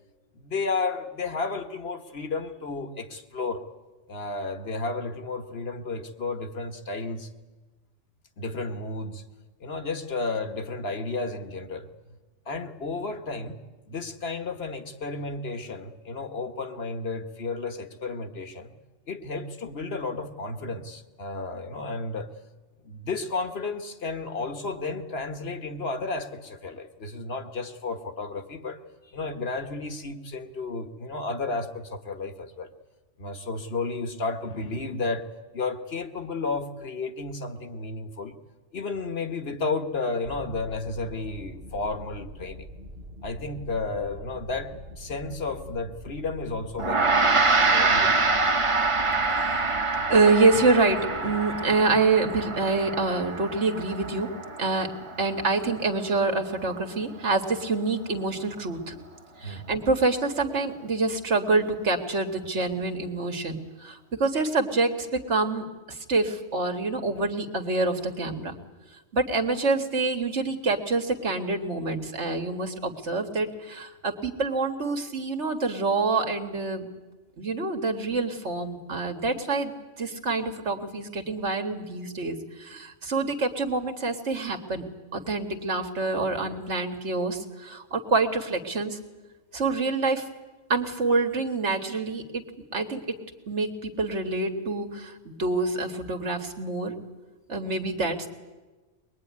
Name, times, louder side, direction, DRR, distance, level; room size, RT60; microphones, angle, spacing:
voice 1, 0.3-3.6 4.1-7.3 8.4-9.2 9.6-11.9 12.5-13.6 13.9-18.7 19.1-22.3 22.8-32.7 33.2-35.3 35.5-38.3 38.7-42.7 43.2-48.1 59.4-59.7, left 3 dB, 55° left, 7 dB, 1.7 m, -32 dB
sound 1, 40.2-53.4, left 1 dB, 55° right, 1.4 m, -45 dB
Gong, 46.8-56.4, right 3 dB, 30° right, 0.9 m, -26 dB
voice 2, 49.2-49.8 50.1-54.3 54.6-54.9 55.2-59.0 59.4-68.5 69.1-76.9 77.4-79.7 80.0-84.9 85.1-89.0 89.5-90.3 90.7-92.4 92.7-93.2 93.5-97.0 97.5-98.3, right 3 dB, 70° right, 5 dB, 2.2 m, -26 dB
23.0 x 21.5 x 9.6 m, 1.3 s
omnidirectional pair, 1.2 m